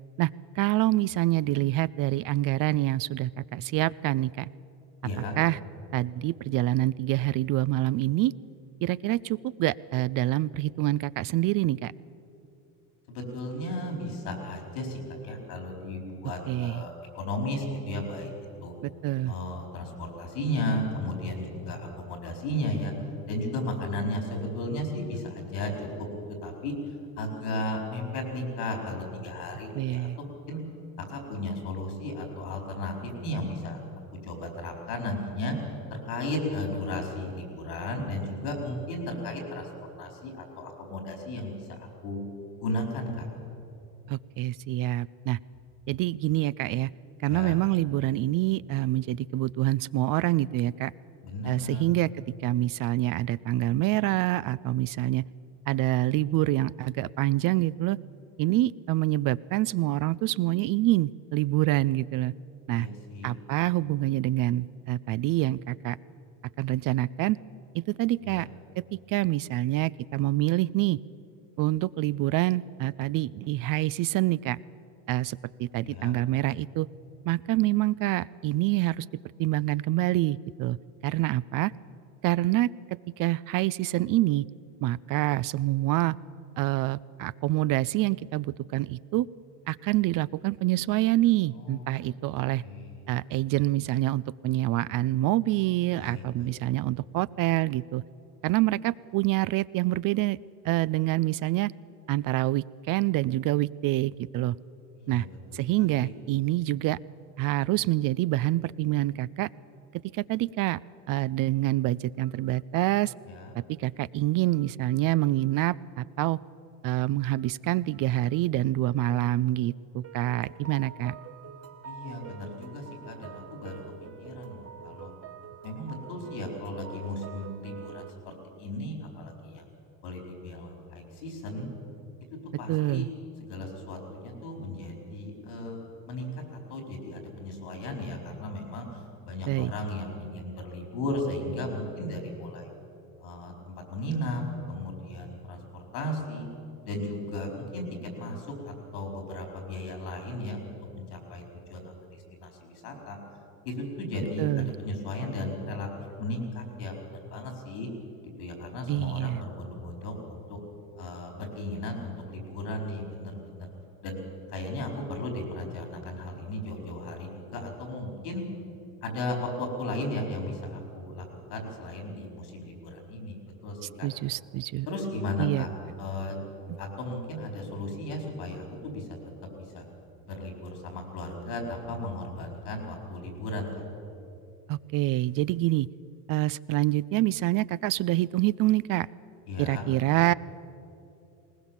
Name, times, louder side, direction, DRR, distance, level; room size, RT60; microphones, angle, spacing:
voice 1, 0.2-4.5 5.4-5.6 5.9-8.3 8.8-11.9 16.5-16.8 18.8-19.3 29.7-30.2 44.1-45.4 45.9-46.9 47.2-50.9 51.4-52.1 52.4-55.2 55.7-58.0 58.4-62.3 62.7-62.9 63.2-66.0 66.6-67.4 67.7-68.5 68.9-71.0 71.6-74.6 75.1-76.9 77.3-79.1 79.4-80.8 81.0-81.7 82.2-82.7 83.2-84.5 84.8-86.2 86.6-89.3 89.7-92.6 93.1-98.0 98.4-100.4 100.6-101.7 102.1-104.6 105.1-105.3 105.5-107.0 107.4-109.5 110.1-110.8 111.1-113.1 113.5-116.4 116.8-121.1 132.7-133.1 139.5-139.7 154.4-154.7 158.9-159.4 174.0-174.9 175.4-175.7 176.7-176.8 184.7-185.9 186.3-189.1 189.6-190.3, right 16 dB, 50° right, 19 dB, 0.5 m, -26 dB
voice 2, 5.0-5.4 13.1-18.3 18.6-18.7 19.3-22.9 23.3-25.9 26.4-26.7 27.2-30.6 31.0-33.8 34.2-35.6 35.9-39.7 40.0-42.2 42.6-43.3 47.3-47.6 51.2-51.8 62.8-63.4 68.2-68.5 75.8-76.1 91.6-92.1 92.6-93.0 96.0-96.5 105.0-105.3 105.8-106.1 113.3-113.5 121.8-123.8 124.2-125.1 125.6-128.0 128.6-129.6 130.0-131.7 132.6-133.1 133.4-142.7 143.2-144.4 144.7-146.5 146.9-147.9 148.1-151.4 151.7-151.9 152.4-153.2 153.6-155.9 156.2-157.9 158.4-160.6 161.0-163.7 164.0-164.2 164.5-168.4 169.0-171.2 171.5-174.1 174.9-175.7 176.0-176.4 176.8-179.2 179.6-179.8 180.2-183.7 189.5-189.9, left 1 dB, 85° left, 3 dB, 4.7 m, -35 dB
sound 1, 120.0-128.1, right 7 dB, 30° right, 1.1 m, -45 dB
20.0 x 19.5 x 7.3 m, 2.9 s
hypercardioid pair, 80°, 44 cm